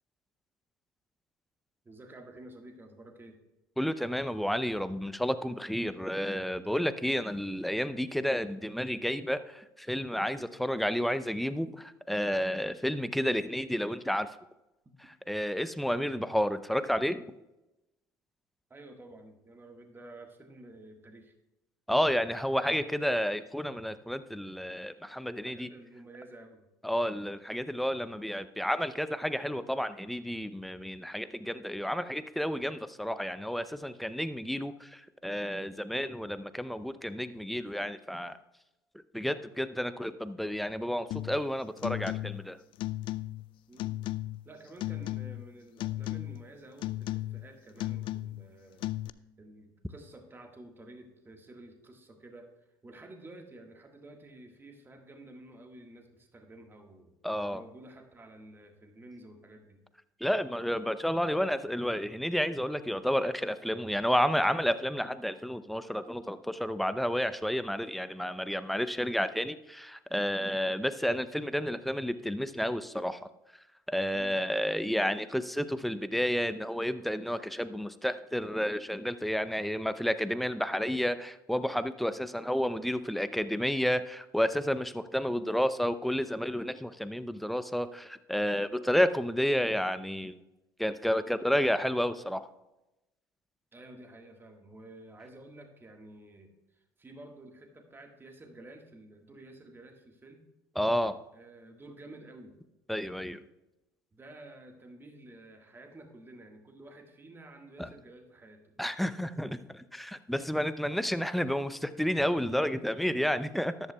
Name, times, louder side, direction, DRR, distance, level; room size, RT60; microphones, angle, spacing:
voice 1, 1.8-3.4 14.8-14.9 18.7-21.3 25.0-26.6 43.7-44.0 44.4-48.9 49.4-52.5 52.8-57.1 57.5-59.8 70.3-70.6 72.1-72.2 74.1-74.4 93.7-100.5 101.3-102.6 104.1-108.8 112.6-113.6, right 2 dB, 20° right, 3 dB, 1.6 m, -51 dB
voice 2, 3.8-14.3 15.1-17.2 21.9-25.7 26.8-38.4 39.1-42.6 57.2-57.6 60.2-73.3 73.9-90.4 90.8-92.5 100.8-101.2 102.9-103.4 107.8-107.9 108.8-113.7, equal, ahead, 12 dB, 0.6 m, -31 dB
sound 1, 41.1-41.4 41.8-42.5 42.8-43.5 43.8-44.5 44.8-45.5 45.8-46.5 46.8-47.5 47.8-48.5 48.8-49.1, left 16 dB, 55° left, 0.4 m, -35 dB
14.0 x 11.0 x 2.3 m, 0.95 s
hypercardioid pair, 65°, 10 cm